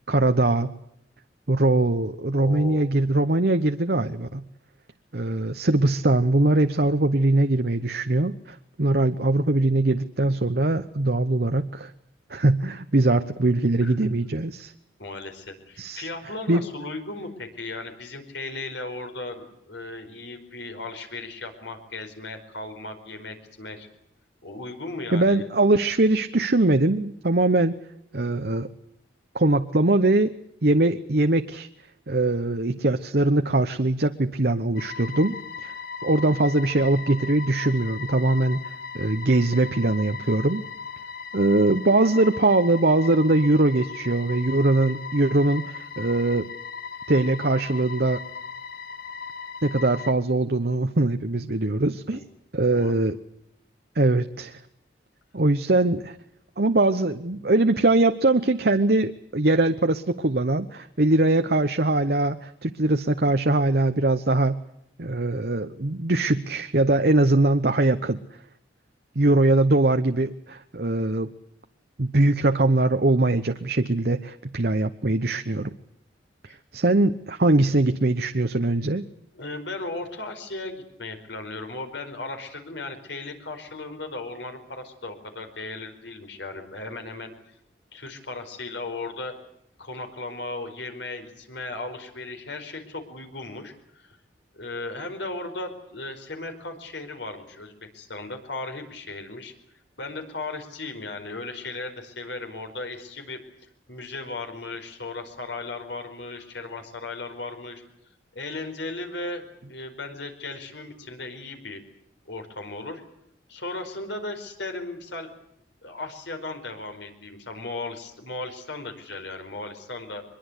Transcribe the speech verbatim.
Karadağ, Ro Romanya girdi. Romanya girdi galiba. Ee, Sırbistan. Bunlar hepsi Avrupa Birliği'ne girmeyi düşünüyor. Bunlar Avrupa Birliği'ne girdikten sonra doğal olarak biz artık bu ülkelere gidemeyeceğiz. Maalesef. Fiyatlar Bir nasıl, uygun mu peki? Yani bizim T L ile orada e, iyi bir alışveriş yapmak, gezmek, kalmak, yemek, içmek o uygun mu Ya ben yani? alışveriş düşünmedim. Tamamen e, konaklama ve yeme yemek e, ihtiyaçlarını karşılayacak bir plan oluşturdum. Oradan fazla bir şey alıp getirmeyi düşünmüyorum. Tamamen e, gezme planı yapıyorum. E, Bazıları pahalı, bazılarında euro geçiyor ve euronun euronun e, T L karşılığında ne kadar fazla olduğunu hepimiz biliyoruz. E, evet. O yüzden ama bazı öyle bir plan yapacağım ki kendi yerel parasını kullanan ve liraya karşı hala Türk lirasına karşı hala biraz daha e, düşük ya da en azından daha yakın euro ya da dolar gibi e, büyük rakamlar olmayacak bir şekilde bir plan yapmayı düşünüyorum. Sen hangisine gitmeyi düşünüyorsun önce? Ee, Ben Orta Asya'ya gitmeyi planlıyorum. O ben araştırdım yani T L karşılığında da onların parası da o kadar değerli değilmiş yani. Hemen hemen Türk parasıyla orada konaklama, yeme, içme, alışveriş her şey çok uygunmuş. Ee, Hem de orada e, Semerkant şehri varmış Özbekistan'da. Tarihi bir şehirmiş. Ben de tarihçiyim yani öyle şeyleri de severim. Orada eski bir müze varmış, sonra saraylar varmış, kervansaraylar varmış. Eğlenceli ve e, bence gelişimim için de iyi bir ortam olur. Sonrasında da isterim misal Asya'dan devam edeyim. Mesela Moğolistan, Moğolistan da güzel yani. Moğolistan da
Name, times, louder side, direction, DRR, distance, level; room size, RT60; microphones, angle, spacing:
voice 1, 0.1-0.7 1.5-4.4 5.1-11.9 12.3-14.7 15.8-16.1 16.5-16.6 25.1-27.7 28.1-28.7 29.3-30.4 30.6-31.7 32.1-35.4 35.6-35.7 36.0-38.6 38.9-40.6 41.3-46.5 47.1-48.2 49.6-52.2 52.5-53.2 54.0-54.6 55.3-56.2 56.6-64.6 65.0-68.2 69.1-71.3 72.0-75.7 76.7-79.0, right 2 dB, 55° right, 8 dB, 0.9 m, -22 dB
voice 2, 2.4-2.8 13.8-14.1 15.0-23.9 24.4-25.5 51.8-51.9 52.1-52.2 52.7-53.0 76.5-76.6 79.3-87.3 87.9-89.4 89.8-94.2 94.5-99.5 100.0-103.4 103.9-107.8 108.3-111.8 112.2-113.0 113.5-115.3 115.8-120.2, left 2 dB, 75° left, 6 dB, 4.9 m, -36 dB
sound 1, 34.8-50.1, left 5 dB, 50° left, 1.8 m, -38 dB
24.0 x 22.0 x 8.2 m, 0.76 s
head